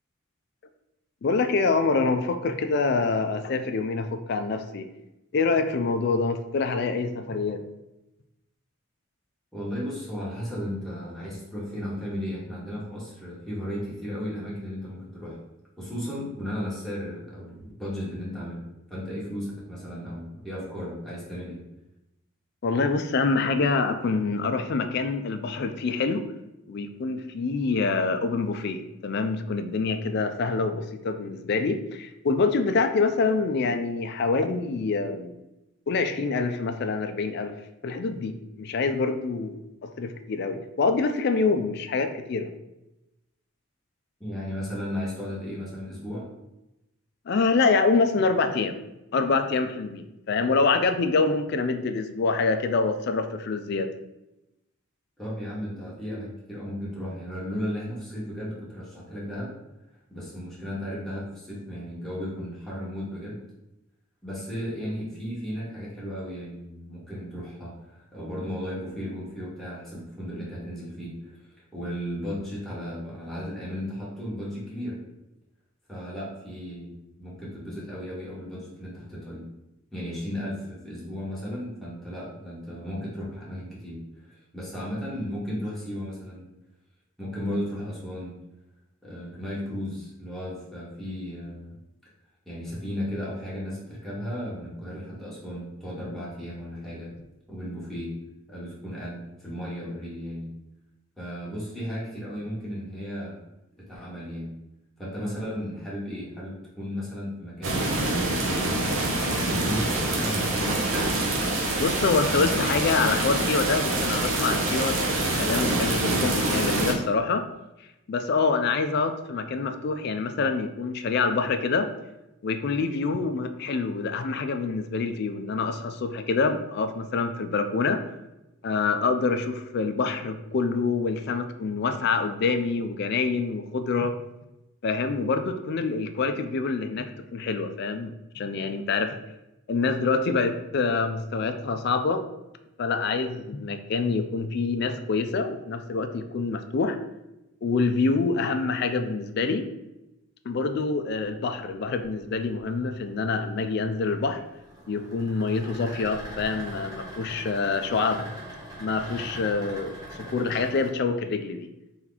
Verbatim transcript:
بقول لك ايه يا عمر، انا بفكر كده اسافر يومين افك عن نفسي. ايه رايك في الموضوع ده؟ ما تقترح عليا اي سفريات؟ والله بص، هو على حسب انت عايز تروح فين او تعمل ايه. احنا عندنا في مصر في فرايتي كتير قوي الاماكن اللي انت ممكن تروحها، خصوصا بناء على السعر او البادجت اللي انت عاملها. فانت ايه فلوسك مثلا، او ايه افكارك عايز تعمل ايه؟ والله بص، اهم حاجه اكون اروح في مكان البحر فيه حلو، ويكون فيه اوبن بوفيه، تمام. تكون الدنيا كده سهله وبسيطه بالنسبه لي. والبادجت بتاعتي مثلا يعني حوالي آه، قول عشرين ألف مثلا، أربعين ألف في الحدود دي. مش عايز برضو أصرف كتير قوي، وأقضي بس كام يوم، مش حاجات كتيرة. يعني مثلا عايز تقعد قد ايه؟ مثلا اسبوع؟ آه لا، يعني أقول مثلا أربع أيام. أربع أيام حلوين، فاهم؟ ولو عجبني الجو ممكن أمد الأسبوع حاجة كده وأتصرف في فلوس زيادة. طب يا عم، انت في اماكن كتير قوي ممكن تروح. يعني لولا اللي احنا في الصيف بجد كنت رشحت لك دهب. بس المشكله انت عارف دهب في الصيف يعني الجو بيكون حر موت بجد. بس يعني في في هناك حاجات حلوه قوي يعني ممكن تروحها. وبرضه موضوع البوفيه، الاوبن بوفيه وبتاع على حسب الفندق اللي انت هتنزل فيه. والبادجت على على عدد الايام اللي انت حاطه، البادجت كبيره. فلا، في ممكن تتبسط قوي قوي قوي البادجت اللي انت حاططها دي. يعني عشرين ألف في أسبوع مثلا، فأنت لا، ده أنت ممكن تروح أماكن كتير. بس عامة ممكن تروح سيوة مثلا. ممكن برضو تروح أسوان. آه، نايل كروز اللي هو في في، آه، يعني سفينة كده أو حاجة الناس بتركبها من القاهرة لحد أسوان، تقعد أربع أيام ولا حاجة. وبالبوفيه. آه، بتكون قاعد في المية اوريدي يعني. فبص، في حاجات كتير قوي ممكن ان هي تتعمل يعني. فانت مثلا حابب ايه؟ حابب تكون مثلا في مكان هدوء، ولا حابب تروح بص، هو أنت قلت حاجة على حوار سيوة ده. أنا بسمع عن سيوة كلام جامد كده الصراحة. بس اه انا عايز اقعد في مكان مفتوح، يعني مثلا يكون شاليه على البحر كده، ويكون ليه فيو م- حلو. ده اهم حاجه بالنسبه لي، الفيو ان انا اصحى الصبح كده اقف مثلا في البلكونه، آه، اقدر اشوف البحر كله، والسما تكون واسعه قدامي وجناين وخضره، فاهم؟ وبرضه تكون الكواليتي اوف بيبل اللي هناك تكون حلوه، فاهم؟ عشان يعني انت عارف الناس دلوقتي بقت آه، مستوياتها صعبه. فلا، عايز مكان يكون فيه ناس كويسه وفي نفس الوقت يكون مفتوح، والفيو اهم حاجه بالنسبه لي. برضو آه، البحر البحر بالنسبه لي مهم، في ان انا اما اجي انزل البحر يكون ميته صافيه، فاهم؟ آه، ما فيهوش آه، شعاب، ما فيهوش آه، صخور، الحاجات اللي هي بتشوك الرجل دي.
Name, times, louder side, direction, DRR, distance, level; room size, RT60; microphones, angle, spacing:
voice 1, 1.2-4.9 5.3-7.6 22.6-26.2 26.7-35.3 35.9-37.5 37.8-42.5 47.3-48.8 49.1-53.9 111.8-117.5 118.1-121.9 122.4-128.0 128.6-134.1 134.8-137.1 137.3-139.1 139.7-142.2 142.8-147.0 147.6-149.7 150.5-154.4 154.9-158.2 158.8-161.7, left 4 dB, 50° left, 8 dB, 0.3 m, -26 dB
voice 2, 9.5-15.4 15.8-18.6 18.9-21.6 44.2-46.3 55.2-59.5 60.1-63.4 64.2-75.0 75.9-79.4 79.9-86.5 87.2-88.4 89.0-91.7 92.4-97.1 97.5-98.1 98.5-100.5 101.2-103.4 103.8-104.6 105.0-108.3 109.3-110.7, equal, ahead, -8 dB, 1.2 m, -35 dB
sound 1, 107.6-116.9, right 2 dB, 65° right, 0.7 m, -26 dB
sound 2, 151.2-160.9, right 1 dB, 15° right, 0.9 m, -43 dB
3.5 x 3.0 x 3.9 m, 0.93 s
head